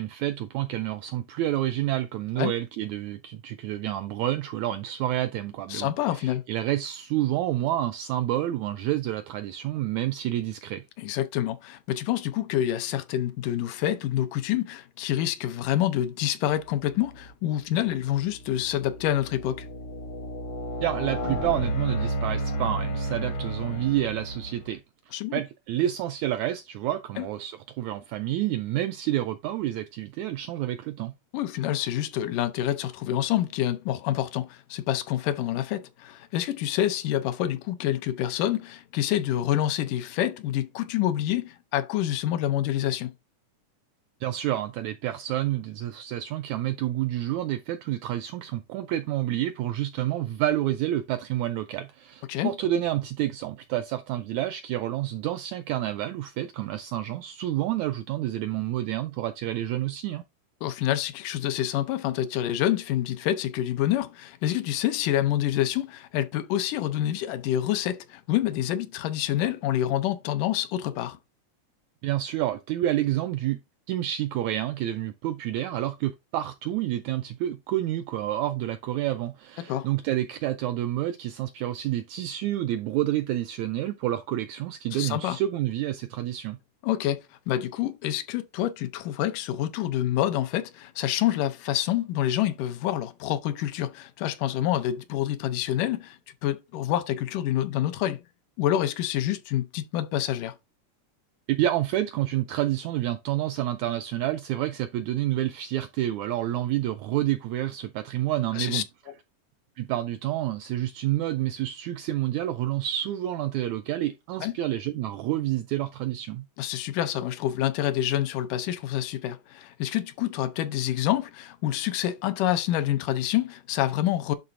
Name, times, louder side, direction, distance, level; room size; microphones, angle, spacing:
voice 1, 0.0-10.8 20.8-24.8 25.3-31.1 44.2-60.2 72.0-73.6 73.9-86.6 101.5-108.8 109.8-116.4, right 13 dB, 85° right, 1.6 m, -29 dB
voice 2, 5.7-6.4 11.0-19.7 25.1-25.4 27.2-27.3 31.3-43.1 52.3-52.6 60.6-71.2 79.7-79.9 84.9-85.4 86.8-98.2 98.6-100.5 108.5-108.8 114.4-114.5 116.6-124.4, left 12 dB, 80° left, 2.2 m, -27 dB
sound 1, 17.0-17.3 17.9-24.8, right 1 dB, 55° left, 1.3 m, -32 dB
11.0 x 3.9 x 2.6 m
omnidirectional pair, 3.7 m